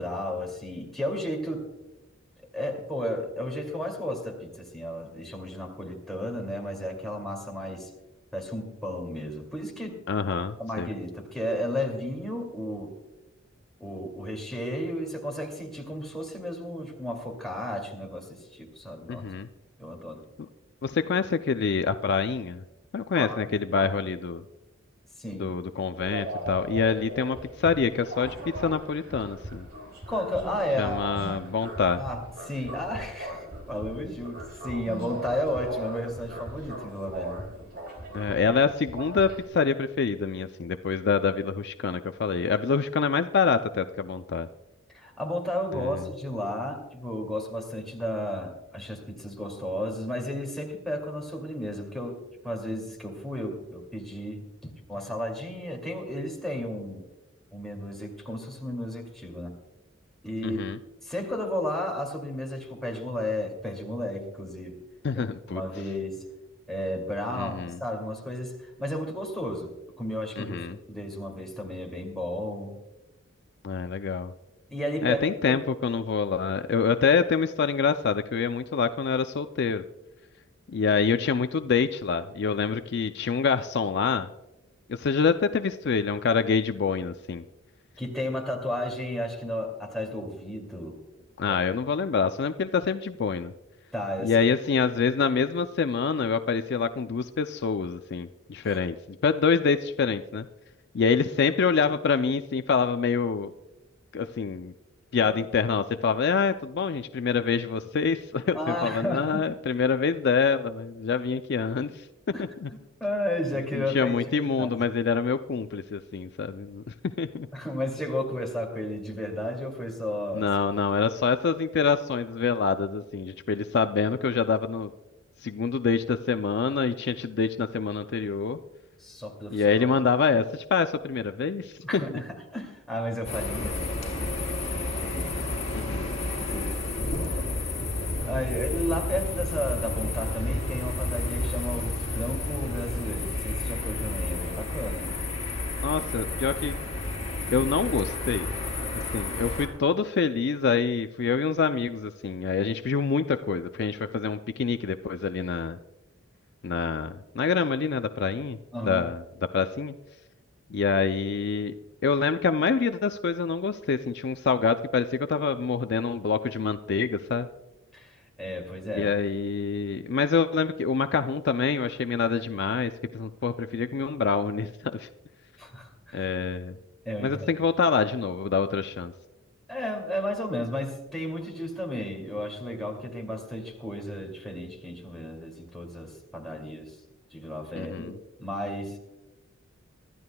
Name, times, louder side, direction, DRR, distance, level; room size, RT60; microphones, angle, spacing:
voice 1, 0.0-1.7 2.5-7.9 8.3-10.0 10.6-12.9 13.8-19.2 19.8-20.2 23.2-24.0 25.2-25.6 30.1-31.4 32.0-37.4 44.9-57.0 57.5-59.5 60.2-60.8 61.0-64.8 65.5-66.2 66.7-69.7 70.0-72.7 74.7-75.6 88.0-91.0 91.5-91.6 93.9-94.5 98.6-98.8 105.2-105.4 108.5-109.4 112.3-112.4 112.7-114.8 117.5-120.5 129.0-129.9 131.8-135.4 136.2-136.8 138.2-145.1 158.7-159.1 167.9-169.1 175.6-176.3 177.0-177.5 179.7-187.0 187.3-189.0, left 1 dB, ahead, 0 dB, 2.4 m, -33 dB
voice 2, 10.1-10.9 19.1-19.5 20.8-22.6 22.9-24.4 25.4-29.7 30.8-32.0 38.1-44.5 45.7-46.0 60.4-60.8 65.0-65.6 67.3-67.8 70.4-70.7 73.6-74.3 75.0-79.8 80.7-84.3 84.9-87.4 91.4-93.5 94.2-100.5 100.9-103.5 104.1-104.7 105.1-112.1 112.6-112.7 113.7-117.5 120.3-124.9 125.4-128.6 129.5-132.0 135.7-136.1 145.8-146.7 147.5-148.5 149.1-155.8 156.6-158.6 158.8-159.2 159.5-159.9 160.7-161.7 162.0-167.5 168.9-175.1 176.1-176.7 177.2-179.1 187.8-188.2, left 5 dB, 55° left, 10 dB, 0.4 m, -26 dB
sound 1, 26.0-39.4, right 1 dB, 50° right, 4.1 m, -39 dB
sound 2, 133.2-149.7, left 2 dB, 30° left, 3.6 m, -31 dB
24.5 x 12.5 x 2.3 m, 1.0 s
head